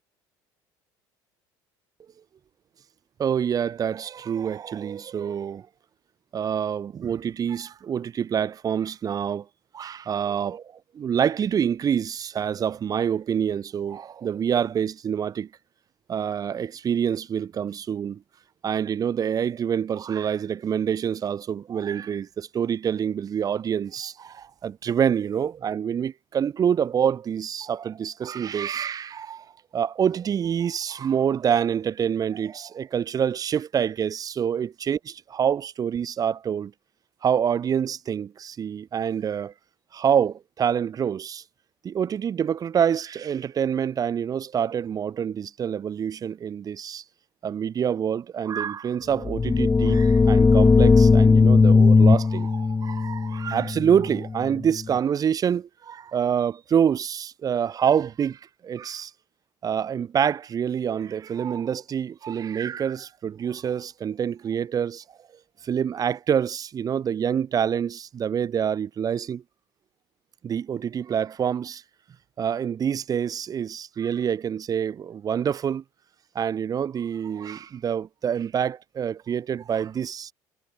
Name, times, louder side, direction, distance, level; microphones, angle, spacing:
voice 1, 3.2-5.7 6.3-9.5 9.7-15.5 16.1-18.2 18.6-29.5 29.7-36.7 37.2-39.5 39.9-41.4 41.8-47.0 47.4-59.1 59.6-65.0 65.6-69.4 70.4-71.8 72.4-75.8 76.3-80.3, right 8 dB, 35° right, 0.9 m, -26 dB
sound 1, 49.2-54.8, left 4 dB, 20° left, 0.6 m, -18 dB
supercardioid pair, 95°, 10 cm